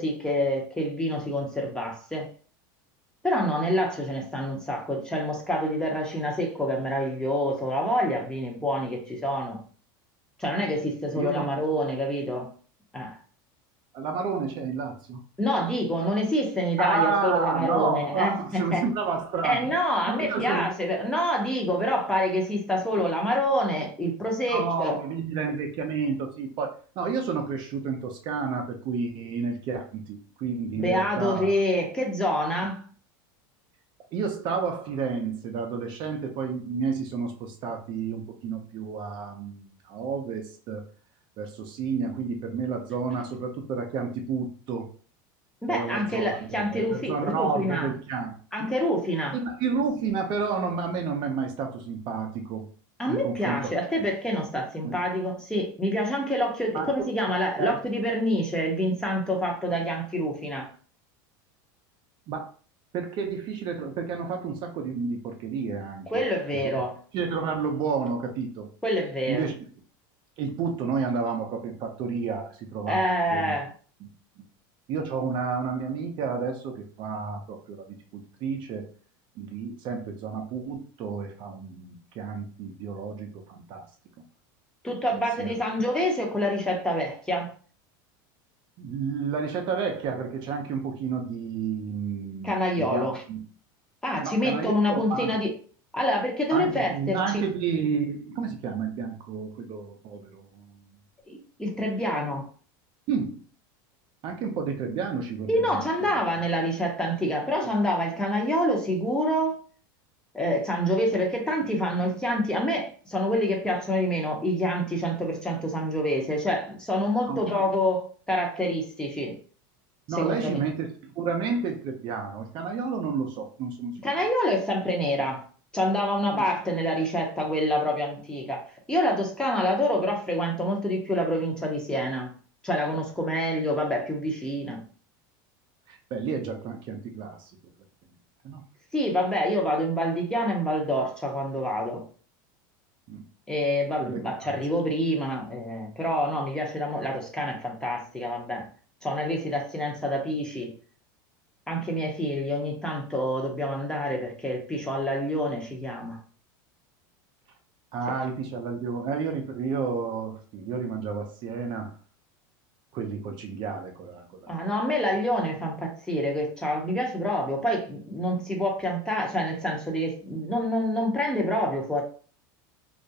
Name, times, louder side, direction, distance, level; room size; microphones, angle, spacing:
voice 1, 0.0-2.3 3.2-9.6 10.4-12.5 12.9-13.2 15.4-18.8 19.4-25.0 30.7-32.8 45.6-47.9 48.5-49.4 53.0-60.7 66.1-67.0 68.8-69.5 72.9-73.7 84.8-87.5 92.4-93.2 94.0-95.5 95.9-97.4 101.3-102.5 105.5-109.6 110.3-119.4 120.2-120.6 124.0-125.4 125.7-132.3 132.6-134.8 138.9-142.0 143.5-148.7 149.0-150.7 151.7-156.2 164.5-172.0, equal, 5° left, 0.6 m, -27 dB
voice 2, 11.1-11.6 13.9-15.2 16.8-19.8 20.1-20.7 24.5-31.5 32.6-32.7 34.1-40.8 41.4-44.9 45.7-48.4 49.3-52.7 53.1-53.6 54.8-55.0 56.7-56.9 57.6-57.8 62.3-62.5 62.9-66.2 66.6-66.8 67.1-68.7 69.3-69.7 70.4-73.6 74.0-74.1 74.9-78.9 79.4-83.9 85.4-85.6 88.8-93.4 94.2-95.4 96.5-100.8 103.1-103.4 104.2-106.1 107.6-107.7 117.3-117.7 120.1-124.0 126.3-126.4 135.9-137.5 138.4-138.6 143.1-143.2 144.0-144.6 157.9-161.9 162.9-164.5, right 5 dB, 45° right, 0.4 m, -31 dB
2.3 x 2.1 x 2.7 m
supercardioid pair, 120°, 11 cm